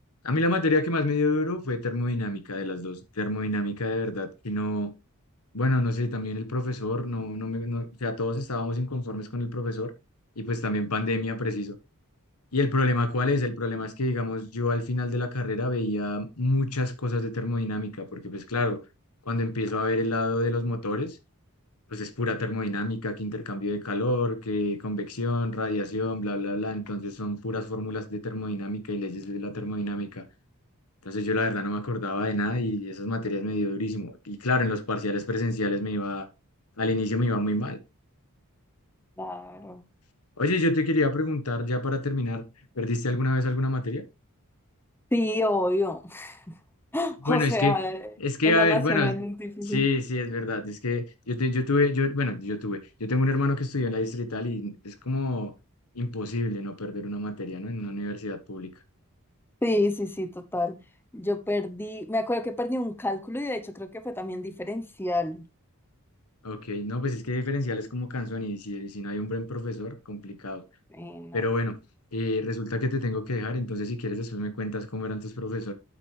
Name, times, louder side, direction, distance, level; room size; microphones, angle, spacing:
voice 1, 0.2-4.9 5.5-9.9 10.4-11.8 12.5-18.8 19.2-21.2 21.9-30.2 31.0-36.3 36.8-37.8 40.4-42.4 42.7-44.0 47.3-47.7 48.2-49.2 49.7-55.5 55.9-58.7 66.4-70.6 71.3-71.8 72.1-75.7, left 2 dB, 80° left, 1.5 m, -28 dB
voice 2, 39.2-39.8 45.1-46.4 46.9-48.0 48.4-49.8 59.6-60.8 61.1-65.4 70.9-71.4, left 1 dB, 10° left, 0.8 m, -29 dB
8.7 x 7.5 x 3.3 m
head